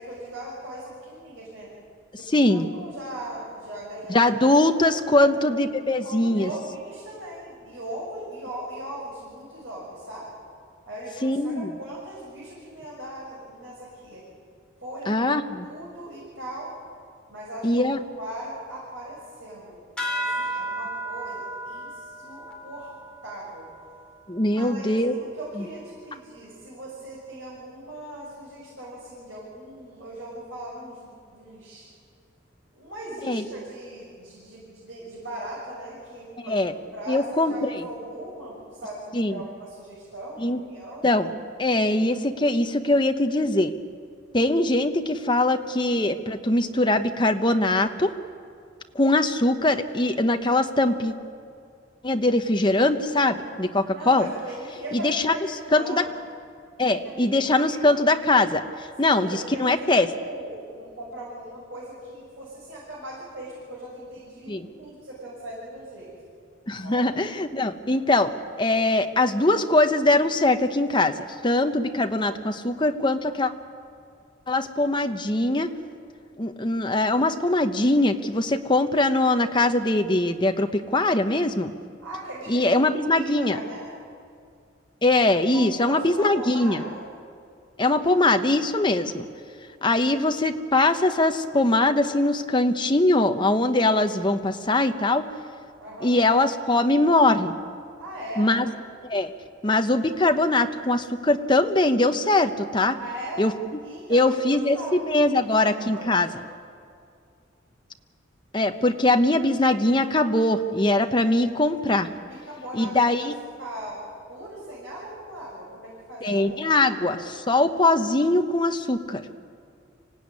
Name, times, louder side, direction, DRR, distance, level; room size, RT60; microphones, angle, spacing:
voice 1, 0.0-1.7 2.1-4.3 5.2-5.3 6.0-10.3 10.9-14.2 14.8-15.2 15.6-16.7 17.3-17.9 18.1-19.8 20.2-22.9 23.2-23.6 24.5-31.9 32.7-36.6 36.9-41.1 53.9-56.1 56.9-57.8 59.0-66.1 66.8-67.1 82.0-83.9 85.5-87.0 95.8-96.2 98.0-98.6 103.0-103.5 103.8-106.1 112.2-112.9 113.6-114.0 114.3-116.4 116.9-117.0, right 1 dB, 60° right, -6 dB, 6.8 m, -39 dB
voice 2, 2.3-2.7 4.1-6.5 11.2-11.7 15.1-15.7 17.6-18.0 24.3-25.1 25.6-25.7 33.2-33.4 36.4-36.7 37.1-37.9 39.1-39.4 40.4-40.6 41.0-41.3 41.6-43.7 44.3-48.1 48.9-51.1 52.0-54.3 54.9-55.3 55.7-56.1 56.8-60.1 64.5-64.7 66.7-68.3 68.6-73.5 74.5-75.7 76.4-81.7 82.5-83.6 85.0-86.8 87.8-89.3 89.8-95.3 96.0-97.5 98.4-98.7 99.1-99.3 99.6-103.0 103.4-103.5 104.1-106.3 108.5-112.1 112.7-113.3 116.2-119.2, left 2 dB, 25° left, 7 dB, 1.0 m, -22 dB
sound 1, 20.0-24.9, right 1 dB, 5° left, 3.9 m, -34 dB
25.5 x 16.5 x 9.7 m, 2.3 s
head